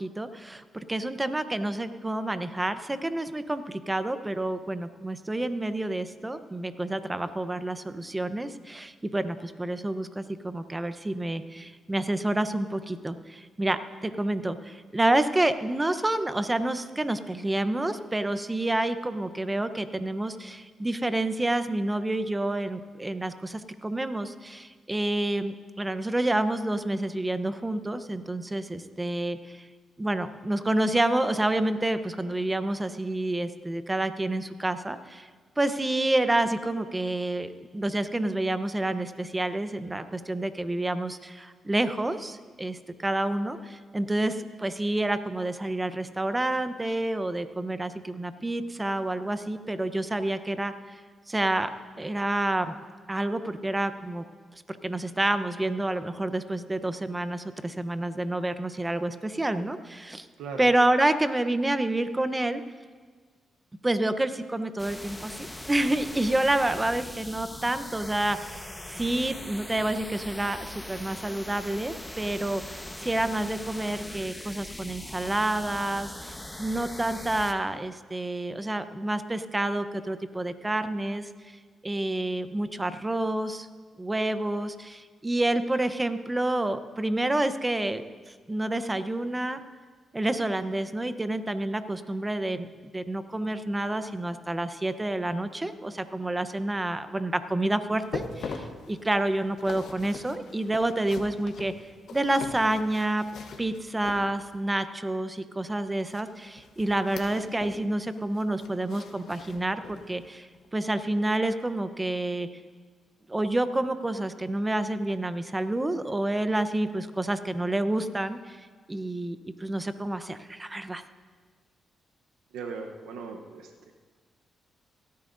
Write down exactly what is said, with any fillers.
poquito, porque es un tema que no sé cómo manejar. Sé que no es muy complicado, pero bueno, como estoy en medio de esto, me cuesta trabajo ver las soluciones y bueno, pues por eso busco así como que a ver si me, me asesoras un poquito. Mira, te comento, la verdad es que no son, o sea, no es que nos peleemos, pero sí hay como que veo que tenemos diferencias, mi novio y yo, en, en las cosas que comemos. Eh, bueno, nosotros llevamos dos meses viviendo juntos, entonces, este, bueno, nos conocíamos, o sea, obviamente, pues cuando vivíamos así, este, cada quien en su casa, pues sí, era así como que los días que nos veíamos eran especiales en la cuestión de que vivíamos lejos, este, cada uno. Entonces, pues sí, era como de salir al restaurante o de comer así que una pizza o algo así, pero yo sabía que era, o sea, era algo porque era como, pues porque nos estábamos viendo a lo mejor después de dos semanas o tres semanas de no vernos y era algo especial, ¿no? Claro. Pero ahora que me vine a vivir con él, pues veo que él sí come todo el tiempo así. Y yo la verdad es que no tanto, o sea, sí, no te debo decir que soy la súper más saludable, pero sí era más de comer que cosas con ensaladas, no tanta, este, o sea, más pescado que otro tipo de carnes, eh, mucho arroz, huevos. Y él, por ejemplo, primero es que no desayuna. Él es holandés, ¿no? Y tienen también la costumbre de, de no comer nada sino hasta las siete de la noche, o sea, como la cena, bueno, la comida fuerte. Y claro, yo no puedo con eso. Y luego te digo, es muy que de lasaña, pizzas, nachos y cosas de esas. Y la verdad es que ahí sí no sé cómo nos podemos compaginar, porque pues al final es como que o yo como cosas que no me hacen bien a mi salud, o él así, pues cosas que no le gustan. Y, y pues no sé cómo hacerlo, la verdad. Ya veo. Bueno, este,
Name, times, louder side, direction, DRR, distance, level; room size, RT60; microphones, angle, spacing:
voice 1, 0.0-29.7 30.0-35.3 35.6-51.0 51.3-51.7 52.0-52.7 53.1-54.2 54.7-60.3 60.6-62.6 63.8-76.3 76.6-81.3 81.8-83.7 84.0-89.6 90.1-101.7 102.1-103.2 103.6-112.5 113.3-118.6 118.9-121.0, right 1 dB, 20° right, 11 dB, 0.9 m, -28 dB
sound 1, 64.8-77.5, left 1 dB, 10° left, 1.2 m, -41 dB
sound 2, 97.9-104.7 106.0-107.9 108.1-110.1 110.5-110.7 111.2-111.3, left 5 dB, 75° left, 1.2 m, -42 dB
voice 2, 122.5-123.7, right 5 dB, 85° right, 2 dB, 0.9 m, -38 dB
18.0 x 13.5 x 2.7 m, 1.5 s
supercardioid pair, 55°, 0 cm